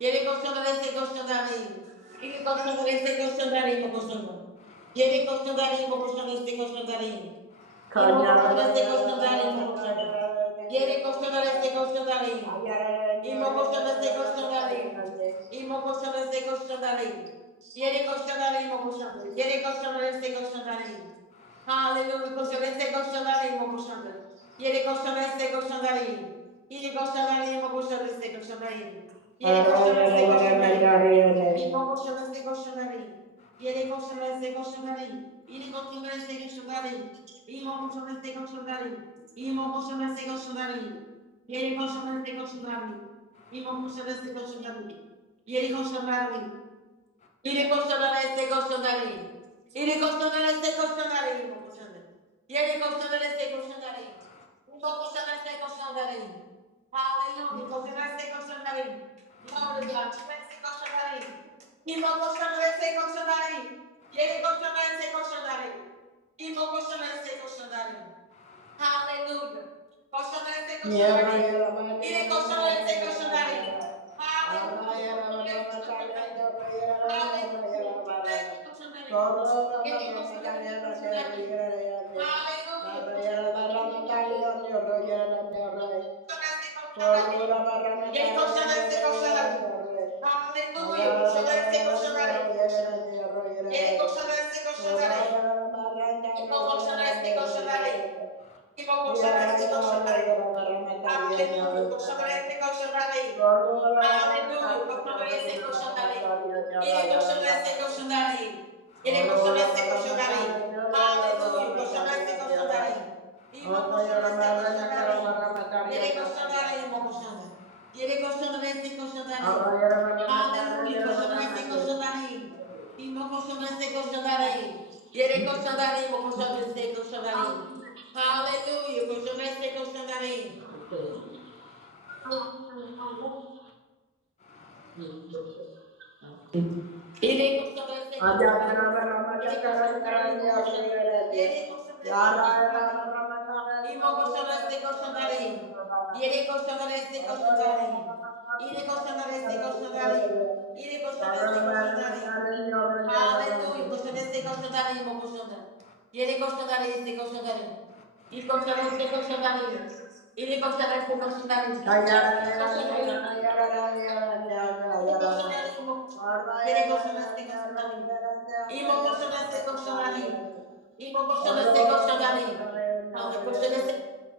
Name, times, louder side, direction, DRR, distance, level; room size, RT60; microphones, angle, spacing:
voice 1, 0.0-1.8 2.2-4.4 4.9-7.3 7.9-10.1 10.7-12.6 13.2-14.9 15.5-17.2 17.6-21.1 21.7-24.1 24.6-26.3 26.7-29.0 29.4-30.9 31.6-33.1 33.6-35.2 35.5-37.1 37.5-39.0 39.4-40.9 41.5-43.0 43.5-44.9 45.5-46.5 47.4-49.2 49.7-52.0 52.5-54.1 54.7-56.3 56.9-58.9 59.4-61.3 61.9-63.6 64.1-65.8 66.4-68.1 68.8-69.6 70.1-71.4 72.0-73.7 74.2-75.1 75.4-75.6 75.8-76.3 77.0-77.4 77.7-77.9 78.2-79.2 79.8-81.4 82.2-83.0 83.8-83.9 84.3-84.4 86.3-87.3 88.1-89.6 90.2-92.4 92.7-92.8 93.7-95.3 96.5-98.0 98.8-100.3 101.1-103.4 104.0-106.2 106.8-108.6 109.0-110.6 110.9-113.0 113.5-115.3 115.9-117.5 117.9-119.6 120.3-122.5 123.0-124.8 125.1-127.6 128.1-130.6 136.5-136.6 137.2-138.2 138.7-138.8 139.4-139.7 140.0-140.5 140.7-140.8 141.3-142.1 142.7-142.8 143.8-145.7 146.1-148.0 148.6-150.3 150.8-152.3 153.1-155.6 156.1-157.7 158.3-159.8 160.4-161.9 162.6-163.2 165.1-166.0 166.6-168.0 168.7-170.4 171.0-172.6 173.1-173.9, right 1 dB, 35° right, 2 dB, 0.4 m, -30 dB
voice 2, 4.6-5.0 5.5-5.7 7.5-8.0 10.0-10.3 15.3-15.9 21.3-21.7 24.4-24.7 33.4-33.9 35.5-35.9 37.6-37.9 39.4-39.7 41.8-42.0 43.5-44.2 54.3-54.4 57.5-57.7 59.4-59.9 64.0-64.2 68.4-68.8 73.6-73.7 74.1-74.3 76.6-76.8 82.0-82.4 83.4-83.5 105.4-105.8 108.9-109.1 113.4-113.9 117.5-118.1 122.6-123.8 127.1-127.3 128.4-128.5 130.7-132.5 133.0-133.2 134.4-135.1 137.1-137.4 154.1-154.8 155.8-155.9 158.2-158.5 169.1-169.2, left 4 dB, 35° left, 2 dB, 0.3 m, -48 dB
voice 3, 7.9-11.6 12.4-15.3 29.4-31.6 70.8-73.9 74.4-78.6 79.1-82.3 82.8-86.1 87.0-90.1 90.8-94.1 94.8-98.3 99.1-102.3 103.4-107.8 109.0-113.0 113.6-116.7 117.0-117.1 119.4-121.9 122.6-122.9 124.0-124.1 124.4-124.5 125.3-125.5 126.4-126.7 127.3-127.5 127.8-127.9 130.6-131.3 132.2-133.3 135.0-135.5 136.2-136.7 138.2-141.5 142.0-145.4 145.7-146.2 147.2-148.7 149.4-149.7 149.9-150.5 151.2-153.9 161.9-165.6 166.2-170.6 171.4-173.9, right 3 dB, 85° right, 1 dB, 0.6 m, -27 dB
3.0 x 2.2 x 3.8 m, 1.2 s
head